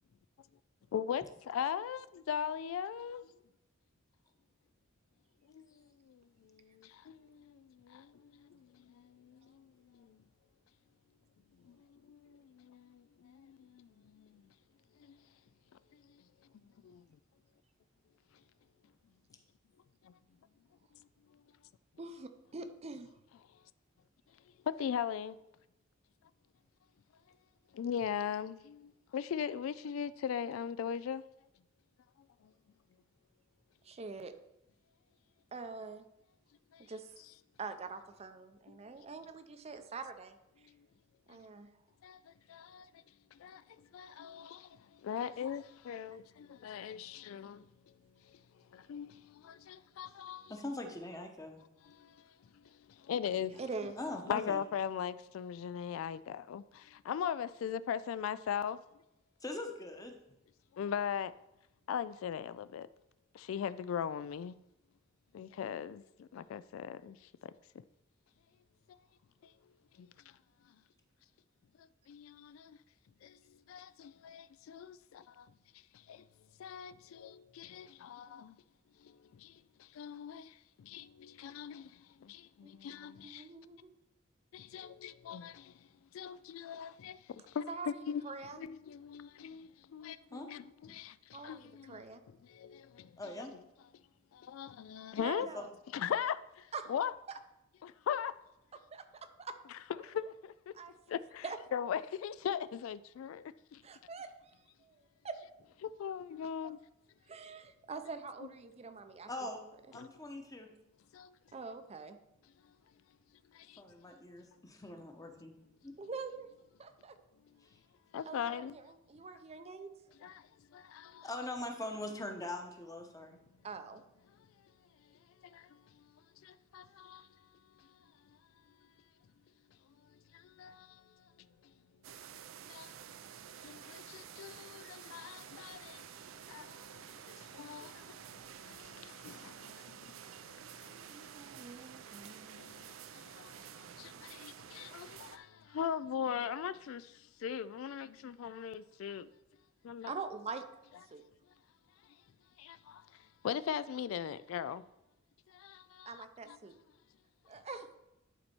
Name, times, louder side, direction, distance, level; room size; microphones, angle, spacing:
voice 1, 0.9-3.3 5.5-10.2 11.6-14.5 15.0-15.2 15.9-16.2 16.6-17.0 20.0-20.1 21.3-21.4 23.5-23.6 24.6-25.4 27.7-31.2 32.4-32.5 36.7-36.9 38.7-38.9 40.6-40.9 41.3-41.4 42.0-43.0 43.3-48.0 48.2-50.5 51.8-53.6 54.3-58.8 60.7-61.3 61.9-62.9 63.3-64.6 65.3-67.8 69.4-69.5 70.0-70.1 70.6-70.8 71.8-72.8 73.2-75.5 75.9-76.3 76.6-78.6 79.0-83.5 84.5-85.9 86.1-88.2 88.6-92.0 92.4-93.2 94.3-95.5 95.9-97.1 97.8-98.3 99.7-100.7 101.1-101.4 101.7-103.8 105.8-106.8 109.9-110.1 111.1-111.4 113.5-113.8 118.1-118.7 120.2-121.3 125.0-127.4 127.7-128.1 130.3-131.7 132.7-132.9 133.6-141.3 142.5-149.3 149.8-150.1 152.6-154.8 155.5-156.6, left 8 dB, 85° left, 0.3 m, -40 dB
voice 2, 22.0-23.2 33.8-34.3 35.5-36.1 36.9-37.2 37.6-40.4 41.3-41.7 53.6-54.0 82.6-82.7 83.2-83.9 87.7-88.6 91.3-92.2 95.2-95.7 96.7-96.8 97.3-97.4 98.9-99.6 100.7-100.9 101.4-101.6 103.8-104.5 104.8-105.4 106.6-106.7 107.3-109.3 111.5-112.2 116.0-116.5 116.8-117.2 118.3-119.9 123.6-124.0 140.6-142.6 145.7-145.8 150.1-150.6 151.1-151.2 156.1-156.7 157.4-157.9, right 4 dB, 30° right, 0.5 m, -44 dB
voice 3, 50.5-51.6 53.5-53.6 54.0-54.6 59.4-60.1 90.3-90.5 90.9-91.0 93.2-93.5 95.5-95.6 109.3-109.6 109.9-110.7 113.8-115.5 115.8-115.9 121.2-123.4, left 2 dB, 15° left, 0.9 m, -42 dB
Industrial ambiance, 132.0-145.4, right 8 dB, 85° right, 0.4 m, -51 dB
10.5 x 4.2 x 4.4 m
head